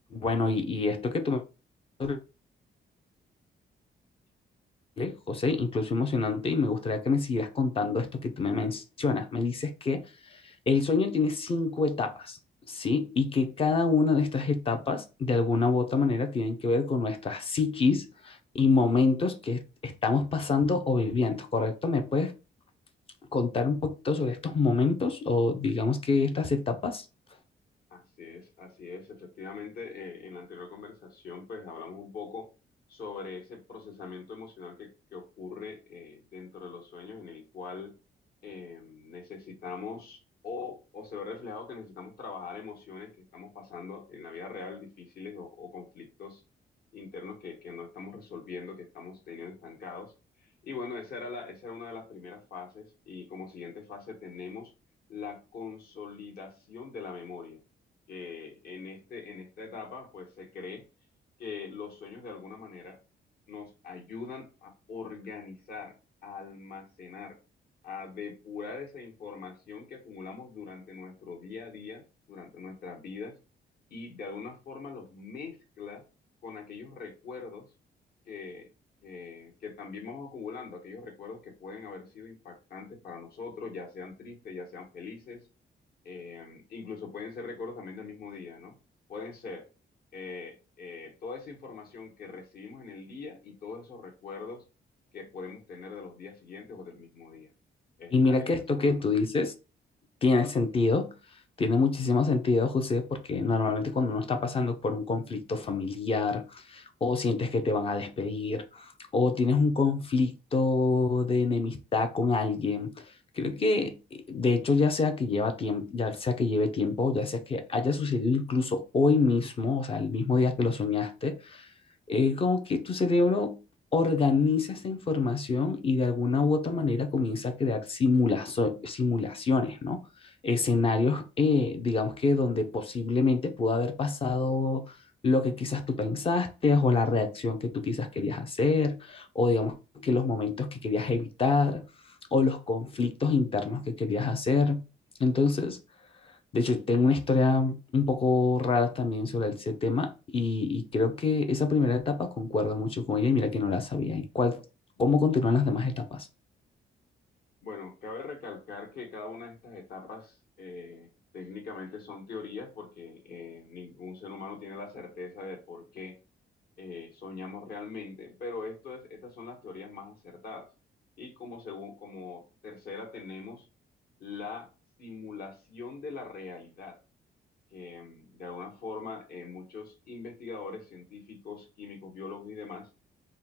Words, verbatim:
Bueno, y, y esto que tú me José, incluso emocionante, y me gustaría que me sigas contando esto que tú me mencionas. Me dices que el sueño tiene cinco etapas, ¿sí? Y que cada una de estas etapas, de alguna u otra manera, tienen que ver con nuestra psiquis y momentos que estamos pasando o viviendo, ¿correcto? ¿Me puedes contar un poquito sobre estos momentos o digamos que estas etapas? Así es, así es. Efectivamente, eh, en la anterior conversación, pues hablamos un poco sobre ese procesamiento emocional que, que ocurre eh, dentro de los sueños, en el cual eh, necesitamos o, o se ve reflejado que necesitamos trabajar emociones que estamos pasando en la vida real, difíciles o, o conflictos internos que, que no estamos resolviendo, que estamos teniendo estancados. Y bueno, esa era, la, esa era una de las primeras fases y como siguiente fase tenemos la consolidación de la memoria. Que en, este, en esta etapa pues se cree que los sueños de alguna manera nos ayudan a organizar, a almacenar, a depurar esa información que acumulamos durante nuestro día a día, durante nuestras vidas, y de alguna forma los mezcla con aquellos recuerdos que, que, que también vamos acumulando, aquellos recuerdos que pueden haber sido impactantes para nosotros, ya sean tristes, ya sean felices, eh, incluso pueden ser recuerdos también del mismo día, ¿no? Pueden ser eh, eh, toda esa información que recibimos en el día y todos esos recuerdos que podemos tener de los días siguientes o del mismo día. Y mira que esto que tú dices tiene sentido, tiene muchísimo sentido, José, porque normalmente cuando uno está pasando por un conflicto familiar o sientes que te van a despedir o tienes un conflicto de enemistad con alguien, creo que de hecho ya sea que lleva tiempo, ya sea que lleve tiempo, ya sea que haya sucedido incluso hoy mismo, o sea, el mismo día que lo soñaste, eh, como que tu cerebro organiza esa información y de alguna u otra manera comienza a crear simulazo- simulaciones, ¿no? Escenarios, eh, digamos que donde posiblemente pudo haber pasado lo que quizás tú pensaste o la reacción que tú quizás querías hacer o digamos que los momentos que querías evitar o los conflictos internos que querías hacer. Entonces, de hecho, tengo una historia un poco rara también sobre ese tema y, y creo que esa primera etapa concuerda mucho con ella y mira que no la sabía. ¿Y cuál, cómo continúan las demás etapas? Bueno, cabe recalcar que cada una de estas etapas eh, técnicamente son teorías porque eh, ningún ser humano tiene la certeza de por qué eh, soñamos realmente, pero esto es, estas son las teorías más acertadas. Y como, según, como tercera tenemos la simulación de la realidad. Que de alguna forma eh, muchos investigadores, científicos, químicos, biólogos y demás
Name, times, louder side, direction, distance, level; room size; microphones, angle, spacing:
voice 1, 0.1-1.4 2.0-2.2 5.0-12.4 12.7-22.3 23.3-27.1 98.1-99.5 100.2-101.2 101.6-121.7 122.1-123.6 123.9-130.0 130.4-135.0 135.2-139.8 140.0-141.9 142.3-144.8 145.2-145.8 146.5-154.6 155.0-156.3, left 4 dB, 30° left, 0.5 m, -26 dB
voice 2, 27.9-32.5 32.9-37.9 38.4-46.4 46.9-50.1 50.4-54.7 55.1-57.6 58.1-60.8 61.4-63.0 63.5-66.0 66.2-67.4 67.8-73.4 73.9-76.0 76.4-77.7 78.3-78.7 79.0-85.5 86.0-88.8 89.1-89.7 90.1-94.6 95.1-97.5 98.0-98.9 157.6-166.2 166.8-170.7 171.2-173.7 174.2-174.7 175.0-177.0 177.7-182.9, left 4 dB, 55° left, 1.2 m, -42 dB
3.6 x 2.2 x 4.2 m
wide cardioid pair, 175°, 19 cm